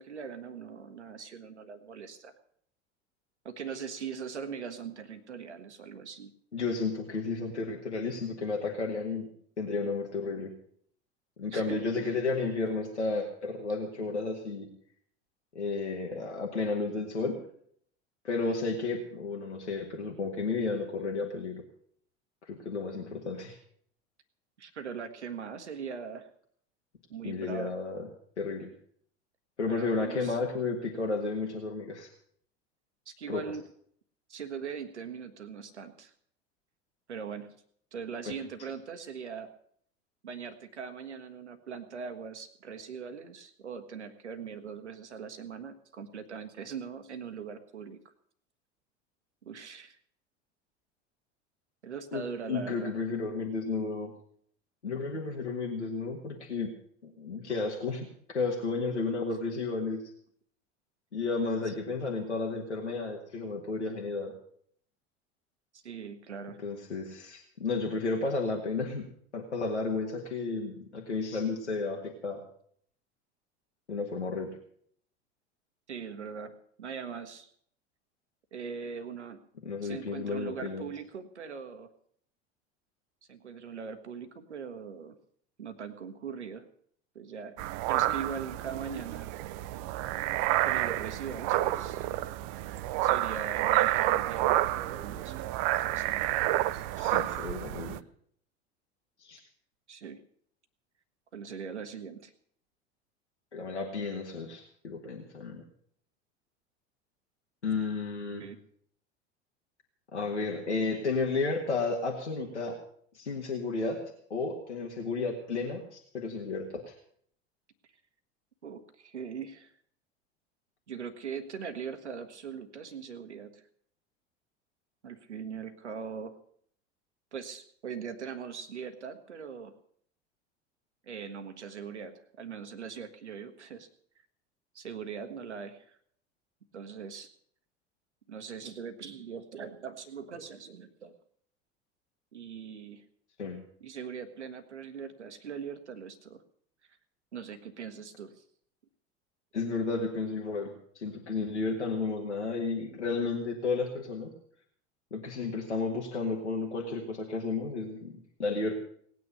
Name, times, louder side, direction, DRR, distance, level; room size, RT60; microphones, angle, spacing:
voice 1, 0.0-2.3 3.4-6.3 11.5-12.2 24.6-26.3 27.1-27.7 29.7-30.4 33.1-33.6 34.3-36.1 37.1-37.5 37.9-39.5 40.2-48.1 49.4-50.0 51.8-53.0 65.7-66.6 75.9-77.5 78.5-79.4 79.8-81.9 83.3-85.2 85.6-86.7 87.1-87.6 87.9-89.3 90.6-92.1 93.0-95.4 95.8-96.2 99.9-100.2 101.3-102.3 108.4-108.6 118.6-119.7 120.9-123.7 125.0-126.4 127.3-129.7 131.1-133.9 134.7-136.0 136.7-137.3 138.3-141.2 142.3-143.0 143.8-146.4 147.3-148.4, right 6 dB, 85° right, 9 dB, 1.3 m, -41 dB
voice 2, 6.5-9.3 9.6-10.5 11.4-14.7 15.6-17.4 18.2-21.6 22.4-23.6 27.2-28.1 28.4-28.7 29.6-32.1 33.3-33.4 38.3-38.4 52.1-52.2 52.5-54.1 54.8-56.7 57.0-60.0 61.1-64.3 66.6-69.1 69.3-72.4 73.9-74.6 79.6-80.8 97.0-98.0 99.2-99.4 103.5-105.6 107.6-108.4 110.1-112.8 113.1-114.0 114.3-116.9 143.4-143.6 149.5-154.3 155.1-158.7, left 3 dB, 85° left, 0 dB, 1.8 m, -32 dB
sound 1, 87.6-98.0, right 15 dB, 50° right, 0.6 m, -29 dB
18.5 x 9.5 x 6.8 m, 0.62 s
figure-of-eight pair, 75°, 34 cm